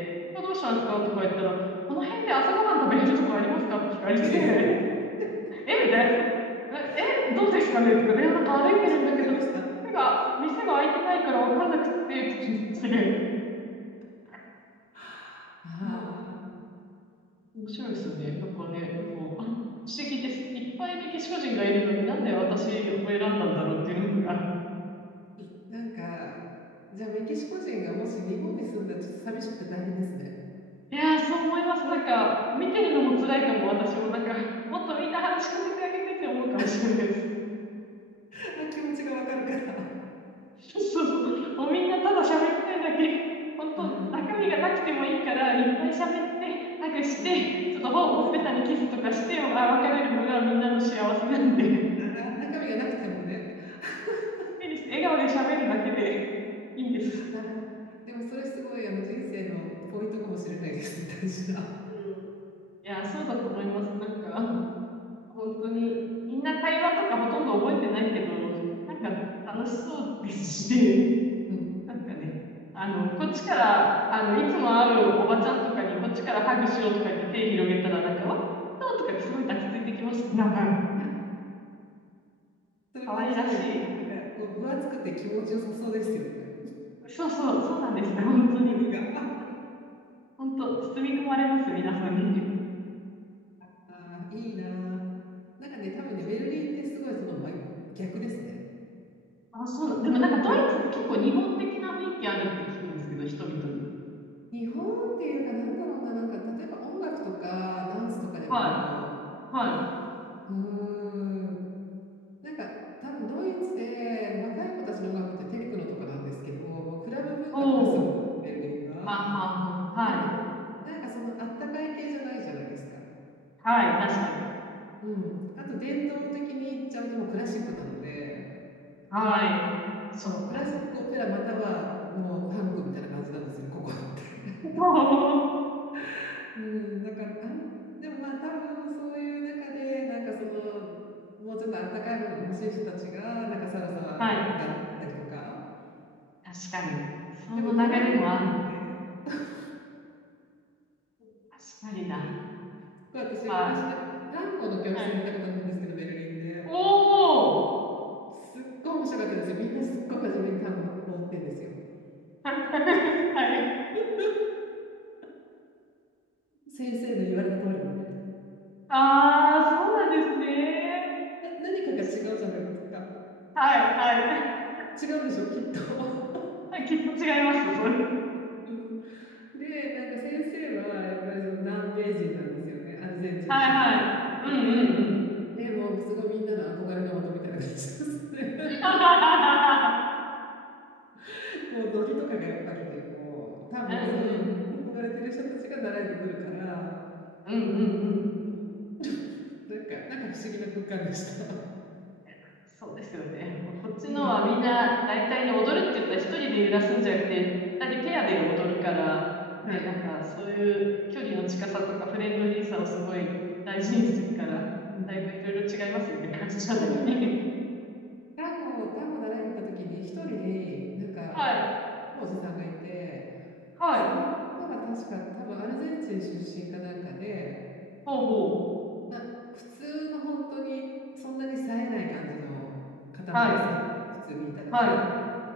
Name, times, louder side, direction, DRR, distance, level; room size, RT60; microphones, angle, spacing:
voice 1, 0.3-1.6 1.9-4.7 5.7-6.2 6.7-9.2 9.8-11.8 12.1-13.1 15.8-16.0 17.5-19.6 19.9-24.4 30.9-34.4 34.7-37.1 40.6-43.2 43.6-47.5 47.7-51.7 54.6-56.2 56.8-57.1 61.9-62.3 62.8-64.6 65.3-66.0 66.2-68.5 68.9-69.1 69.5-71.1 71.9-72.4 72.7-78.4 78.8-80.7 83.1-84.1 87.1-88.7 90.4-92.4 99.5-100.6 100.9-102.5 102.8-103.8 108.5-108.8 109.5-109.8 117.5-118.0 119.1-120.2 123.6-124.4 129.1-129.6 130.2-130.6 134.6-135.4 144.2-144.4 146.4-147.0 147.5-148.6 151.8-152.3 153.5-153.7 154.9-155.1 156.7-157.6 162.4-163.6 168.9-171.1 173.5-174.4 176.7-178.0 183.5-184.1 184.4-185.1 188.7-189.9 193.9-194.5 197.4-198.2 202.8-207.5 207.8-209.2 209.6-210.9 211.1-213.3 213.7-214.6 215.1-217.3 221.3-221.6 223.8-224.1 228.1-228.6 233.3-233.6 234.7-235.0, equal, 5° left, -5 dB, 1.3 m, -25 dB
voice 2, 4.2-4.8 5.2-5.6 6.9-7.4 8.7-9.7 12.8-13.1 14.9-16.4 25.4-26.4 26.9-30.4 36.5-36.8 38.3-40.0 43.8-44.3 47.2-47.4 48.2-48.5 52.0-54.6 57.0-57.6 58.0-61.8 64.5-64.7 69.0-69.3 71.5-71.8 81.0-81.1 82.9-83.6 84.0-86.8 88.7-89.4 93.9-95.1 95.6-98.6 104.5-109.1 110.5-111.7 112.4-118.1 118.4-119.2 120.1-120.4 120.8-123.0 125.0-128.5 130.2-134.8 135.9-141.0 141.4-144.7 145.0-145.6 147.5-149.7 151.9-152.3 153.1-154.0 154.3-156.7 158.4-161.8 162.9-163.0 163.9-164.5 166.7-168.1 171.4-173.1 175.0-176.5 178.7-184.0 184.5-184.9 185.5-189.0 191.1-194.4 194.7-197.0 198.5-198.7 199.0-199.4 199.7-201.7 204.1-204.5 209.6-210.0 214.9-215.5 216.7-217.2 218.4-221.4 222.1-223.3 224.0-224.3 224.6-227.6 229.1-232.8 233.1-233.6 234.3-235.0, equal, 35° left, -2 dB, 1.2 m, -33 dB
13.0 x 9.1 x 2.2 m, 2.4 s
head